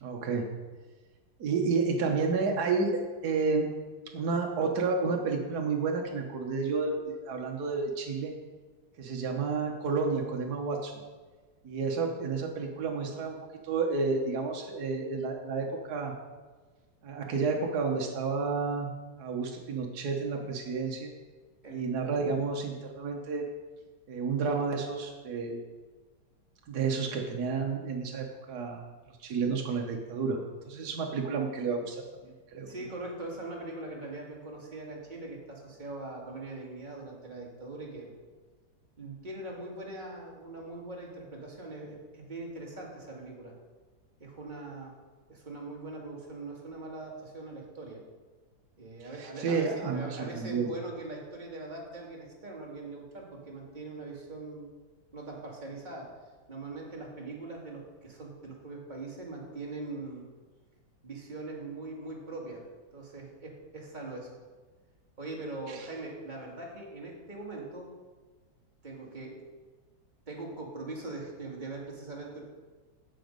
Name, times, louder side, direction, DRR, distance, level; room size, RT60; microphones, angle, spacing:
voice 1, 0.0-0.5 1.4-3.7 4.1-8.3 9.0-10.9 11.6-13.4 13.6-16.1 17.0-21.1 21.7-23.5 24.1-25.6 26.7-28.9 29.2-32.0 32.5-32.7 49.2-50.7 65.7-65.9, right 4 dB, 55° right, 0 dB, 1.5 m, -31 dB
voice 2, 32.7-38.1 39.0-43.5 44.2-45.0 45.3-48.0 48.8-54.7 55.1-56.1 56.5-60.2 61.0-62.6 62.9-64.3 65.2-67.9 68.8-69.4 70.3-72.4, right 2 dB, 25° right, -2 dB, 1.9 m, -41 dB
14.0 x 5.2 x 5.2 m, 1.3 s
omnidirectional pair, 2.1 m